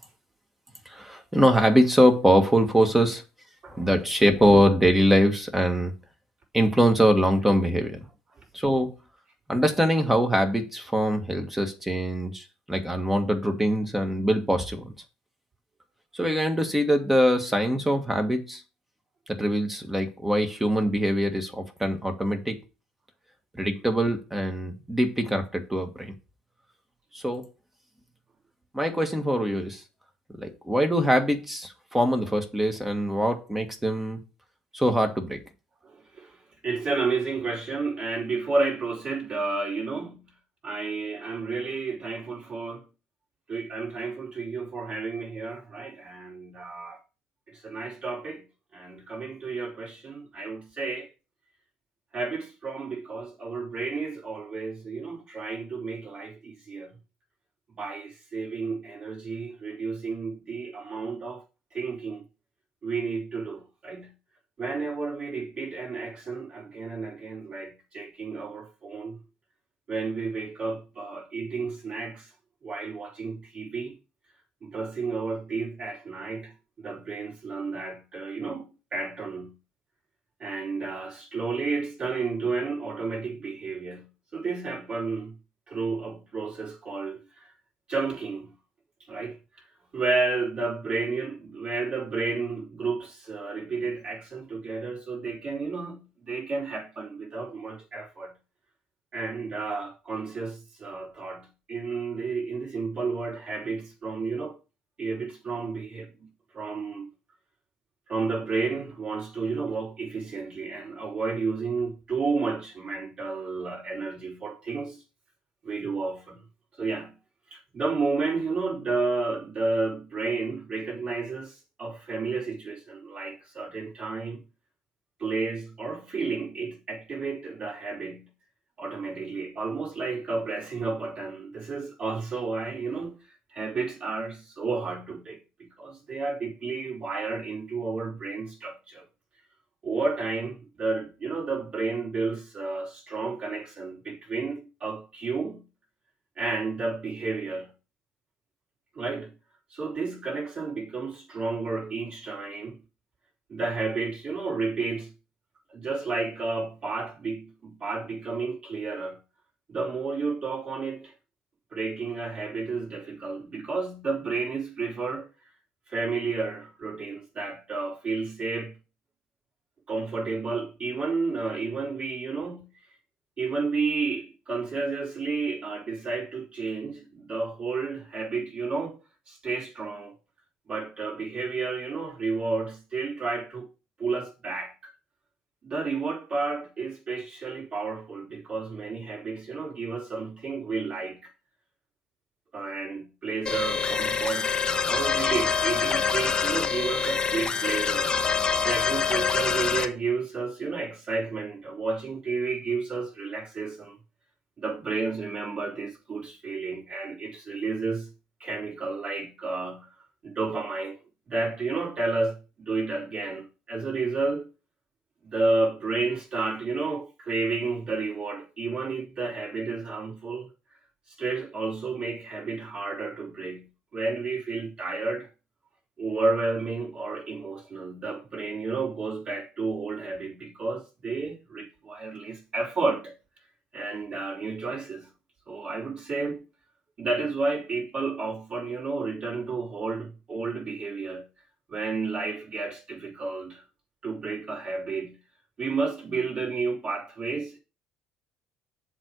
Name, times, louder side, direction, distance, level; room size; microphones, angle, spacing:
voice 1, 0.8-3.2 3.7-5.9 6.5-8.0 8.5-8.9 9.5-14.9 16.1-18.6 19.3-22.6 23.6-26.1 27.1-27.4 28.7-29.8 30.4-34.2 34.7-35.4, equal, 10° right, 1.6 m, -23 dB
voice 2, 35.8-40.3 40.6-42.9 43.5-47.0 47.5-48.4 48.7-51.1 52.1-56.9 57.7-61.4 61.7-62.2 62.8-64.1 64.6-69.2 69.9-72.3 72.6-74.0 74.6-79.5 80.4-85.3 85.7-87.5 87.9-88.5 89.1-89.4 89.9-98.3 99.1-104.6 105.0-106.3 106.5-107.1 108.1-115.0 115.6-116.4 116.8-117.1 117.5-124.4 125.2-128.3 128.8-133.2 133.5-139.0 139.8-145.6 146.4-147.7 148.9-149.3 149.7-152.8 153.5-155.1 155.7-159.2 159.7-161.1 161.7-165.3 165.9-168.7 169.9-172.7 173.4-179.0 179.3-180.1 180.7-183.7 184.0-184.9 185.6-191.3 192.5-194.5 194.9-198.2 198.6-203.9 204.6-208.1 208.4-209.9 210.2-211.0 211.3-214.5 215.2-220.5 221.1-223.7 223.9-225.3 226.0-233.1 233.7-235.1 235.5-236.4 237.0-241.3 241.7-243.6 244.0-245.2 245.6-247.6, right 4 dB, 45° right, 4.8 m, -31 dB
sound 1, 193.5-199.9, left 6 dB, 30° left, 0.9 m, -25 dB
7.5 x 3.6 x 6.4 m
cardioid pair, 100°, 3 cm